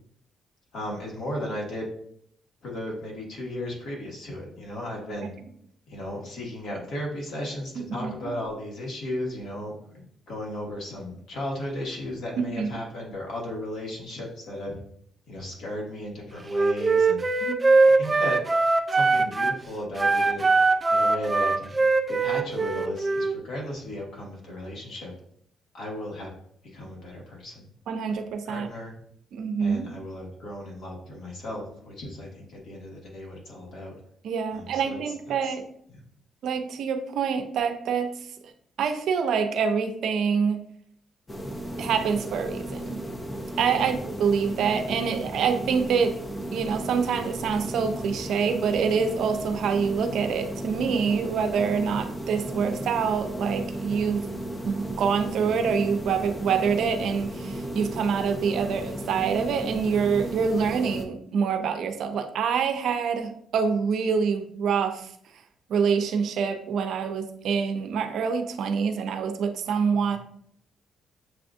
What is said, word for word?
um, is more than I did for the maybe two years previous to it. You know, I've been, you know, seeking out therapy sessions to talk about all these issues, you know, going over some childhood issues that may have Mhm. happened or other relationships that have, you know, scarred me in different ways. And I think that something beautiful about it in, in a way that I can detach a little is, is regardless of the outcome of the relationship, I will have become a better person as a one hundred percent. partner, and Mhm. I will have grown in love for myself, which is, I think, at the end of the day, what it's all about. Yeah, Um, and so I that's think that's that, yeah. like, to your point, that that's I feel like everything happens for a reason. I I believe that, and it I think that, you know, sometimes it sounds so cliché, but it is also how you look at it. To me, whether or not this works out, like, you've gone through it or you've weather weathered it, and you've come out of the other side of it, and you're you're learning more about yourself. Like, I had a really rough relationship when I was in my early twenties, and I was with someone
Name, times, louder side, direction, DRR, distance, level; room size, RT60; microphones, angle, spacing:
voice 1, 0.7-1.9 2.6-5.3 5.9-14.7 15.3-17.2 17.8-18.4 18.9-20.4 20.9-21.7 22.2-25.1 25.7-26.3 26.7-27.7 28.5-28.9 29.6-33.9 34.5-35.0 35.4-35.6 43.7-44.0 58.3-58.4 69.9-70.2, left 1 dB, 70° left, -2 dB, 1.7 m, -35 dB
voice 2, 7.8-8.3 12.5-12.7 17.4-17.6 27.9-28.7 29.3-29.9 34.2-35.7 36.4-38.2 38.8-40.6 41.8-43.0 43.6-46.2 46.5-54.2 54.6-65.1 65.7-70.2, right 6 dB, 75° right, 7 dB, 0.5 m, -26 dB
Wind instrument woodwind instrument, 16.5-19.6 19.9-23.4, right 3 dB, 25° right, 0.4 m, -22 dB
sound 1, 41.3-61.1, right 1 dB, 25° left, 0.6 m, -35 dB
7.3 x 2.5 x 2.5 m, 0.66 s
cardioid pair, 75°, 0 cm